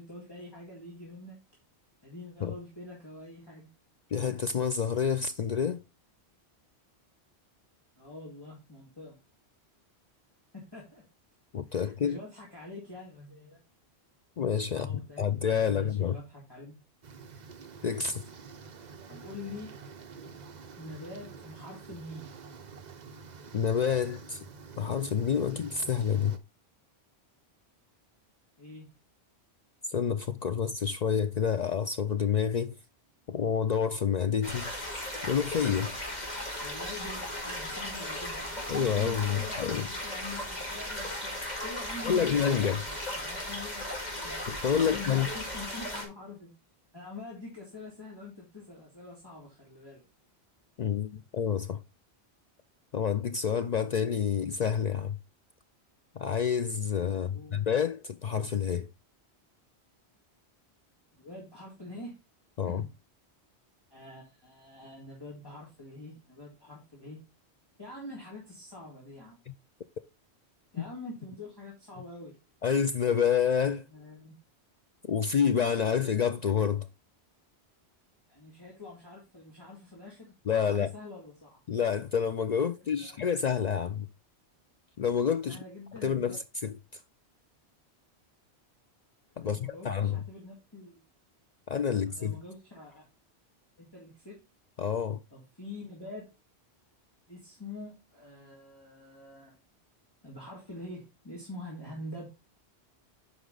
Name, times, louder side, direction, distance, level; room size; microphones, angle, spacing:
voice 1, 0.0-1.4 2.0-3.7 8.0-9.2 10.5-11.1 11.7-13.6 14.7-16.8 18.8-19.7 20.2-20.3 20.8-22.3 28.6-28.9 36.6-43.9 44.2-46.5 46.9-50.0 57.1-57.6 61.1-62.2 62.6-62.9 63.9-67.2 67.8-69.4 70.7-72.3 73.9-74.3 78.3-80.4 80.7-81.6 83.0-83.2 85.4-86.4 89.4-91.0 92.1-93.1 93.8-94.4 95.3-96.3 97.3-99.6 100.2-102.3, left 2 dB, 20° left, 2.1 m, -45 dB
voice 2, 4.1-5.8 11.5-12.2 14.4-16.2 17.8-18.2 23.5-24.4 24.8-26.4 29.9-32.8 33.3-34.7 35.2-36.0 38.7-39.9 42.0-42.8 44.5-45.3 50.8-51.8 52.9-55.2 56.2-58.9 62.6-62.8 69.5-69.6 70.8-70.9 72.6-73.8 75.1-76.9 80.5-80.9 81.7-84.1 85.0-85.6 86.0-86.8 89.4-90.2 91.7-92.4 94.8-95.2, left 7 dB, 55° left, 0.4 m, -28 dB
sound 1, 17.0-26.4, right 5 dB, 45° right, 0.8 m, -48 dB
sound 2, 34.4-46.1, left 1 dB, 40° left, 2.5 m, -36 dB
8.2 x 5.0 x 3.8 m
omnidirectional pair, 1.1 m